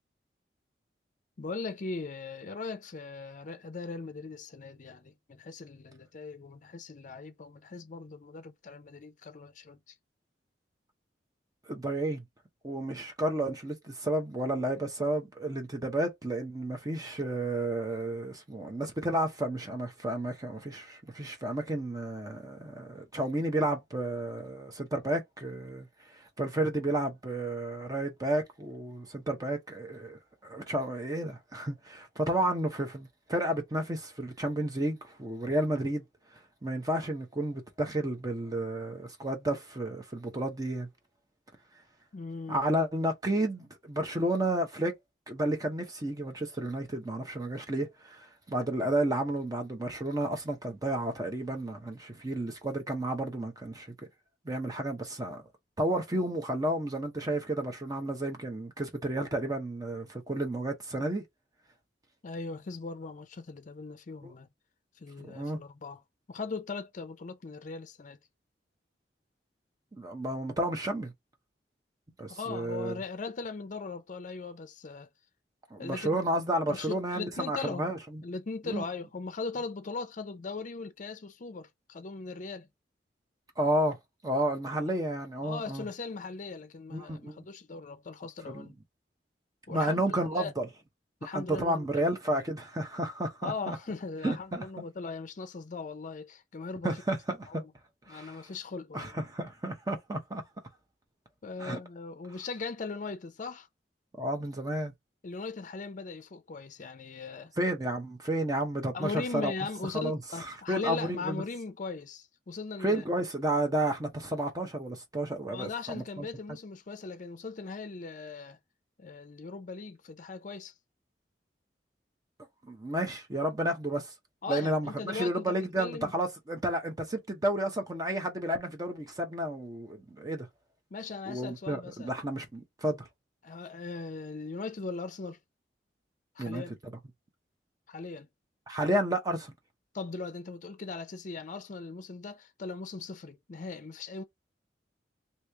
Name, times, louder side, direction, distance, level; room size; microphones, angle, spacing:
voice 1, 1.4-10.0 42.1-42.6 62.2-64.5 64.9-66.0 66.3-68.2 72.3-75.1 75.8-76.2 76.7-77.9 78.2-82.7 84.8-85.0 85.4-88.7 89.7-90.5 91.2-92.1 93.4-97.0 97.5-97.7 98.1-99.2 101.4-103.7 105.2-107.5 108.9-113.0 115.5-118.6 119.0-120.7 124.4-126.1 130.9-132.2 133.4-135.4 136.4-136.7 137.9-138.3 139.9-144.2, left 4 dB, 45° left, 0.5 m, -39 dB
voice 2, 11.7-12.2 12.6-25.9 26.1-36.0 36.6-40.9 42.5-44.9 45.3-53.9 54.5-55.4 55.8-61.2 64.2-64.3 65.2-65.6 70.0-71.1 72.2-72.9 75.7-78.0 78.7-78.8 83.6-84.0 84.2-85.9 86.9-87.4 88.5-88.7 89.7-90.6 91.3-93.8 94.2-94.6 96.8-97.6 98.1-98.4 98.9-100.4 101.6-101.8 104.2-104.9 107.6-109.5 109.9-110.2 110.7-111.4 112.8-115.7 115.9-116.3 122.6-124.1 124.5-130.5 131.3-133.1 136.4-136.6 138.7-139.5, right 1 dB, 20° right, 0.7 m, -31 dB
3.0 x 2.8 x 3.3 m
head